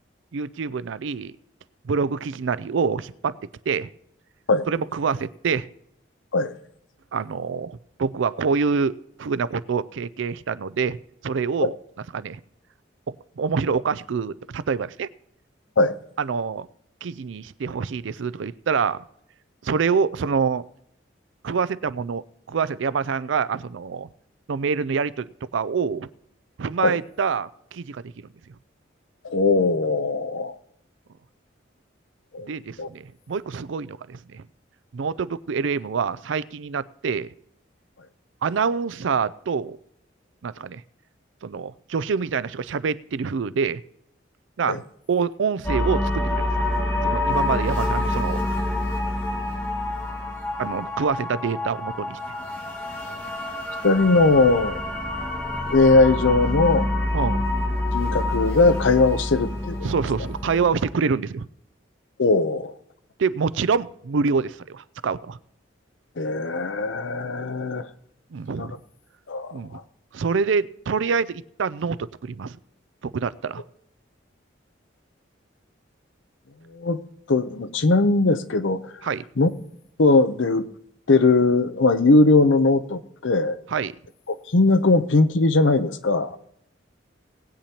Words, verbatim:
YouTube なりブログ記事なりを引っ張ってきて、はい、それも食わせて、はい、あの僕はこういうふうなことを経験したので、それをなんですかね、お面白おかしく、例えばですね、はい、あの記事にしてほしいですとか言ったら、それをその食わせたもの、食わせた山田さんがそののメールのやり取りとかを踏まえた記事ができるんですよ。おでですね、もう一個すごいのがですね、ノートブック エルエム は最近になってアナウンサーとなんですかね、その助手みたいな人が喋ってる風でな音声を作ってくれるんですよ。その今まで山田さんにそのあの食わせたデータを元にしてふたりの エーアイ 上の人格が会話をしてるっていう、うん、そうそうそう、会話をしてくれるんですよ。おでもちろん無料です、それは使うのは。へえー、うんうん、それでとりあえず一旦ノート作ります、僕だったら。ノート、ちなみにですけど、はい、ノートで売ってる、まあ、有料のノートって、はい、金額もピンキリじゃないですか。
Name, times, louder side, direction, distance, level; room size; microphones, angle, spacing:
voice 1, 0.3-1.3 1.8-3.4 3.7-3.9 4.7-5.7 7.1-11.0 11.2-11.8 12.1-12.4 13.1-15.1 16.2-16.7 17.0-19.0 19.6-20.6 21.4-24.1 24.5-26.1 26.6-28.1 32.4-34.4 34.9-37.3 38.4-39.8 40.4-40.8 41.4-43.8 44.6-44.8 45.1-46.4 47.0-48.4 50.6-52.2 57.1-57.4 59.8-61.5 63.2-65.4 68.3-68.7 69.5-69.8 70.1-72.6 73.0-73.6 79.0-79.2 83.7-83.9, right 5 dB, 75° right, 0.4 m, -26 dB
voice 2, 29.2-30.6 32.3-32.5 32.8-32.9 44.7-44.8 53.8-54.8 55.7-56.9 57.9-59.8 62.2-62.7 66.2-67.9 68.6-68.7 69.3-69.6 76.7-77.0 77.3-78.9 79.4-79.5 80.0-80.7 81.1-83.6 84.5-86.4, left 3 dB, 80° left, 0.7 m, -19 dB
sound 1, 45.6-60.9, left 1 dB, 10° left, 1.8 m, -27 dB
19.5 x 8.5 x 2.9 m
head